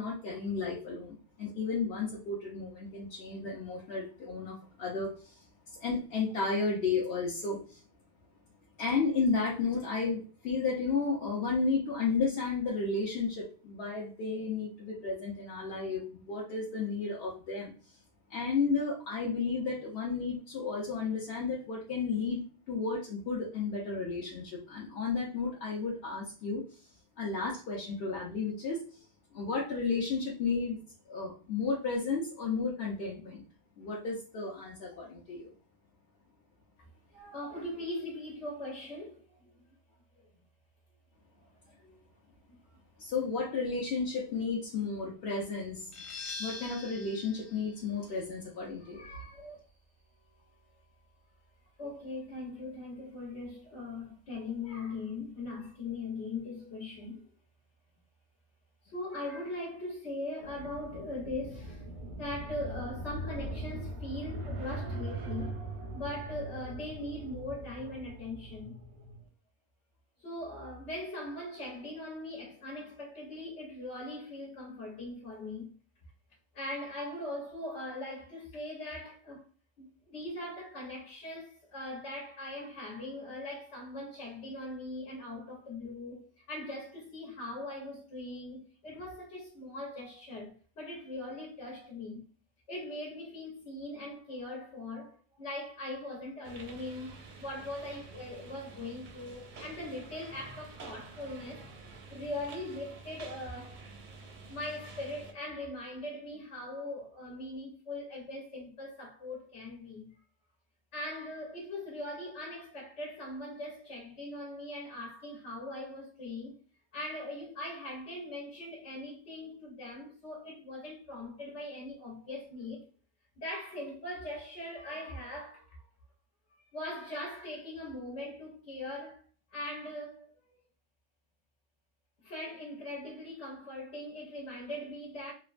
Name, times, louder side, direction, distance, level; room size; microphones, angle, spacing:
voice 1, 0.0-7.8 8.8-17.7 18.3-26.6 27.2-29.0 29.3-30.8 31.1-33.4 33.8-35.5 43.0-45.9 46.4-49.1, left 4 dB, 65° left, 0.8 m, -33 dB
voice 2, 37.1-39.6 41.8-42.0 42.5-42.6 48.8-49.6 51.8-57.2 58.8-61.9 62.2-65.6 65.9-68.8 70.2-75.7 76.5-79.4 79.8-92.3 92.7-103.8 104.5-110.1 110.9-116.6 116.9-122.8 123.4-125.9 126.7-129.2 129.5-130.3 132.2-135.3, left 1 dB, 85° left, 1.2 m, -41 dB
sound 1, 45.9-51.3, left 4 dB, 50° left, 0.4 m, -46 dB
sound 2, 60.4-69.2, right 1 dB, 85° right, 0.9 m, -41 dB
sound 3, 96.4-105.3, right 4 dB, 55° right, 0.5 m, -49 dB
3.1 x 2.1 x 2.4 m
omnidirectional pair, 1.2 m